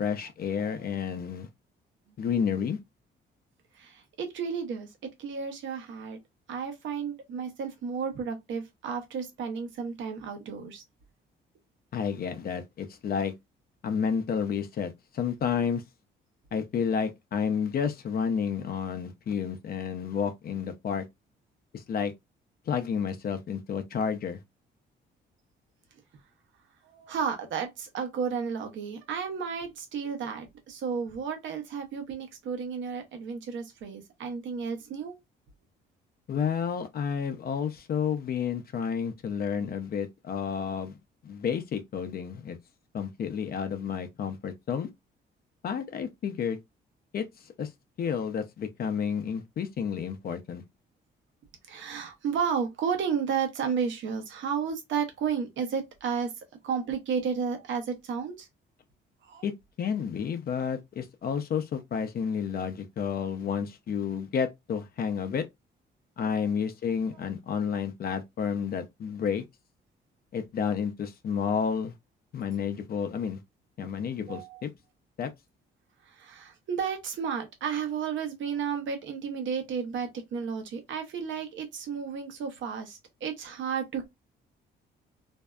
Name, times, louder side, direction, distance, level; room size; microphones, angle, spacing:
voice 1, 0.0-1.5 2.2-2.8 11.9-13.3 13.8-15.8 16.5-21.1 21.7-22.1 22.7-24.4 36.3-41.0 41.2-42.6 42.9-44.9 45.6-46.6 47.1-47.7 48.0-50.6 59.4-59.5 59.8-65.4 66.2-69.4 70.3-71.9 72.3-73.4 73.8-74.7 75.2-75.3, left 7 dB, 50° left, 0.5 m, -30 dB
voice 2, 0.6-0.9 3.8-4.9 5.2-6.2 6.5-10.8 26.8-35.2 51.7-56.3 56.6-58.5 59.2-59.4 74.3-74.6 76.1-84.1, right 6 dB, 75° right, 0.8 m, -32 dB
2.6 x 2.2 x 2.2 m
cardioid pair, 90°, 20 cm